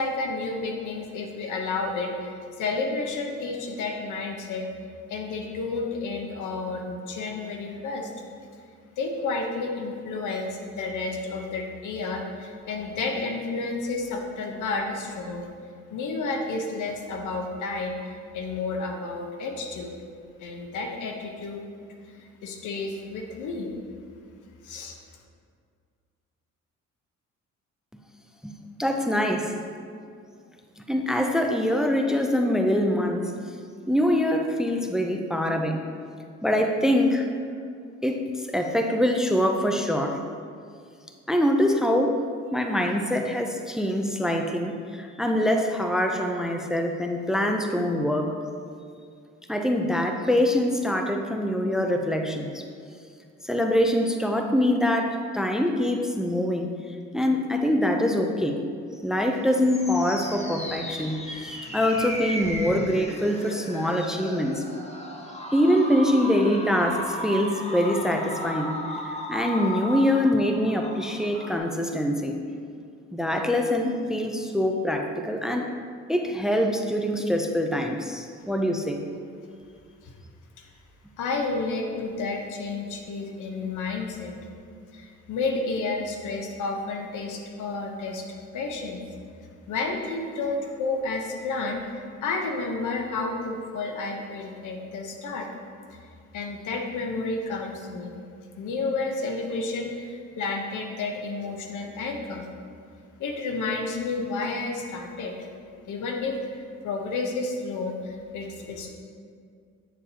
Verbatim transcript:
like a new beginnings if we allow it. Celebration teach that mindset and they don't end on January first. They quietly influence the rest of the year, and that influence is subtle but strong. New Year is less about time and more about attitude, and that attitude stays with me. That's nice. And as the year reaches the middle months, New Year feels very far away. But I think its effect will show up for sure. I notice how my mindset has changed slightly. I'm less harsh on myself when plans don't work. I think that patience started from New Year reflections. Celebrations taught me that time keeps moving, and I think that is okay. Life doesn't pause for perfection. I also feel more grateful for small achievements. Even finishing daily tasks feels very satisfying, and New Year made me appreciate consistency. That lesson feels so practical and it helps during stressful times. What do you say? I relate to that change is in mindset. Mid-year stress often tests or test patience. When things don't go as planned, I remember how hopeful I felt at the start, and that memory calms me. New Year celebration planted that emotional anchor. It reminds me why I started. Even if progress is slow, it's, it's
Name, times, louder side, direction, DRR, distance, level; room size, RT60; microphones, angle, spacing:
voice 1, 0.0-4.6 5.1-8.1 9.0-15.5 15.9-18.0 18.3-19.9 20.4-21.6 22.1-23.7 24.6-25.0 80.0-80.1 80.6-80.7 81.2-84.4 84.9-88.3 88.5-89.0 89.7-95.5 95.9-96.0 96.3-98.2 98.6-102.5 103.2-105.3 105.9-108.9, left 3 dB, 80° left, 2 dB, 1.0 m, -31 dB
voice 2, 28.8-29.5 30.8-33.3 33.9-35.8 36.4-37.3 38.0-40.2 41.3-42.2 42.5-48.3 49.5-52.6 53.4-56.7 57.1-58.6 59.0-64.6 65.5-68.8 69.0-72.4 73.1-75.7 76.1-79.0, left 1 dB, ahead, 4 dB, 0.5 m, -24 dB
sound 1, 59.2-71.6, equal, 20° left, 1.1 m, -35 dB
8.4 x 7.2 x 2.9 m, 2.2 s
cardioid pair, 90°, 30 cm